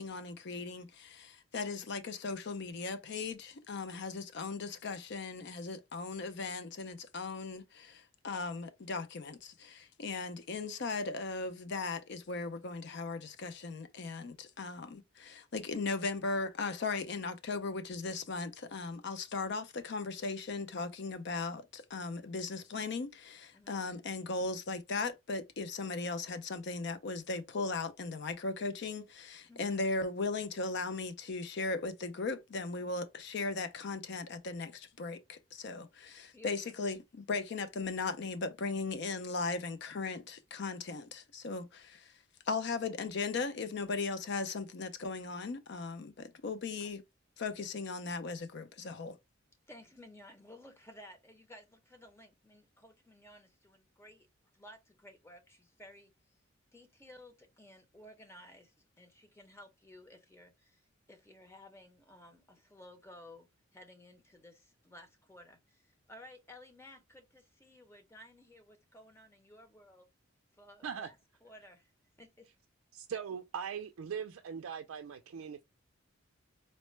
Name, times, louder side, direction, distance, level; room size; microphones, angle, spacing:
voice 1, 0.0-42.1 42.5-47.0 47.4-49.1, left 3 dB, 55° left, 0.5 m, -37 dB
voice 2, 23.5-23.9 29.5-29.8 36.3-36.6 49.7-54.3 54.5-56.1 56.7-60.8 61.1-70.1 70.6-71.2 71.4-71.9 72.2-72.5, left 1 dB, 10° left, 0.6 m, -55 dB
voice 3, 72.9-75.6, right 7 dB, 80° right, 0.4 m, -40 dB
4.2 x 2.1 x 3.0 m
head